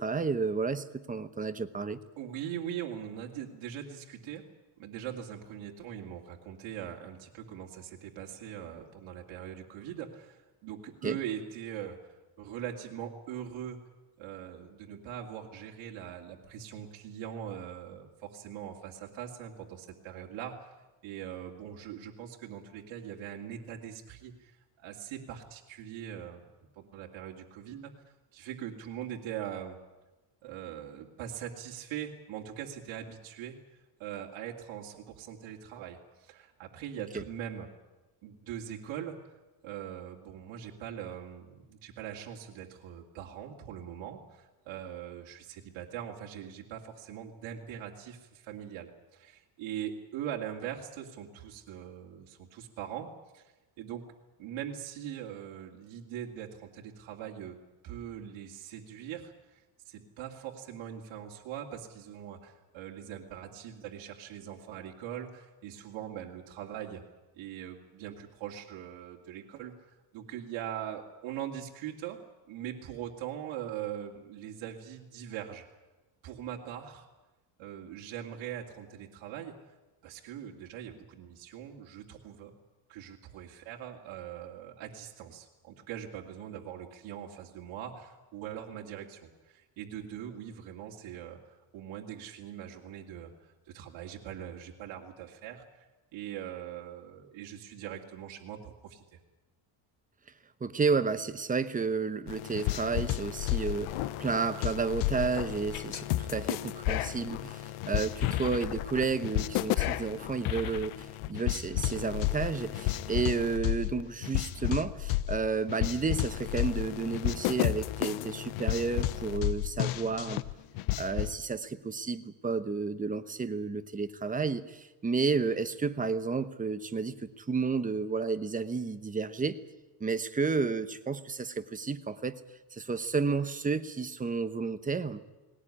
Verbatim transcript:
pareil, heu, voilà, est-ce que tu en tu en as déjà parlé? Oui, oui, on en a dé déjà discuté. Bah, déjà, dans un premier temps, ils m'ont raconté, heu, un petit peu comment ça s'était passé, heu, pendant la période du covid. Donc eux OK. étaient, heu, relativement heureux, heu, de ne pas avoir géré la la pression client, heu, forcément en face à face, hein, pendant cette période-là. Et heu, bon, je je pense que dans tous les cas, il y avait un état d'esprit assez particulier, heu, pendant la période du covid, qui fait que tout le monde était, heu heu, pas satisfait, mais en tout cas s'était habitué, heu, à être en cent pour cent télétravail. Après, il y a tout de OK. même deux écoles. Heu, bon, moi, j'ai pas le, mmh, j'ai pas la chance d'être, heu, parent pour le moment. Heu, je suis célibataire, enfin, j'ai j'ai pas forcément d'impératif familial. Et eux, à l'inverse, sont tous, heu, sont tous parents. Et donc, même si, heu, l'idée d'être en télétravail, heu, peut les séduire, c'est pas forcément une fin en soi parce qu'ils ont, heu les impératifs d'aller chercher les enfants à l'école et souvent, bah, le travail est, heu, bien plus proche, heu, de l'école. Donc, il y a on en discute, mais pour autant, heu, les avis divergent. Pour ma part, heu, j'aimerais être en télétravail parce que, déjà, il y a beaucoup de missions, je trouve, que je pourrais faire, heu, à distance. En tout cas, j'ai pas besoin d'avoir le client en face de moi ou alors ma direction. Et de deux, oui, vraiment, c'est, heu, au moins dès que je finis ma journée de de travail, j'ai pas le j'ai pas la route à faire et heu et je suis directement chez moi pour profiter. OK, ouais, bah, c'est c'est vrai que le le télétravail, c'est aussi, heu, plein plein d'avantages et c'est c'est tout à fait compréhensible, heu, que toi et des collègues, heu, qui ont aussi des enfants, ils veulent, heu, ils veulent ces ces avantages et heu, donc justement, heu, bah, l'idée, ça serait quand même de de négocier avec tes tes supérieurs pour, heu, savoir, heu, si ça serait possible ou pas de de lancer le le télétravail. Mais, heu, est-ce que, par exemple, heu, tu m'as dit que tout le monde, heu, voilà, les avis, ils divergeaient. Mais est-ce que, heu, tu penses que ça serait possible qu'en fait, ce soit seulement ceux qui sont volontaires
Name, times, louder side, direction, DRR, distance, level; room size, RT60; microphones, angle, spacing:
voice 1, 0.0-2.0 11.0-11.2 37.1-37.2 100.6-120.4 121.0-129.6 130.0-132.4 132.7-135.2, right 4 dB, 15° right, 10 dB, 1.0 m, -31 dB
voice 2, 2.2-4.5 4.8-12.0 12.4-13.8 14.2-20.7 21.0-26.4 26.8-28.0 28.3-29.8 30.4-33.6 34.0-37.7 38.2-39.2 39.6-54.1 54.4-57.6 57.8-67.0 67.3-72.2 72.5-75.7 76.2-77.1 77.6-79.6 80.0-82.5 82.9-95.9 96.1-99.2, right 10 dB, 70° right, -1 dB, 2.6 m, -41 dB
sound 1, 102.3-121.3, left 15 dB, 90° left, 1.0 m, -32 dB
19.5 x 18.5 x 9.9 m, 1.1 s
cardioid pair, 145°, 47 cm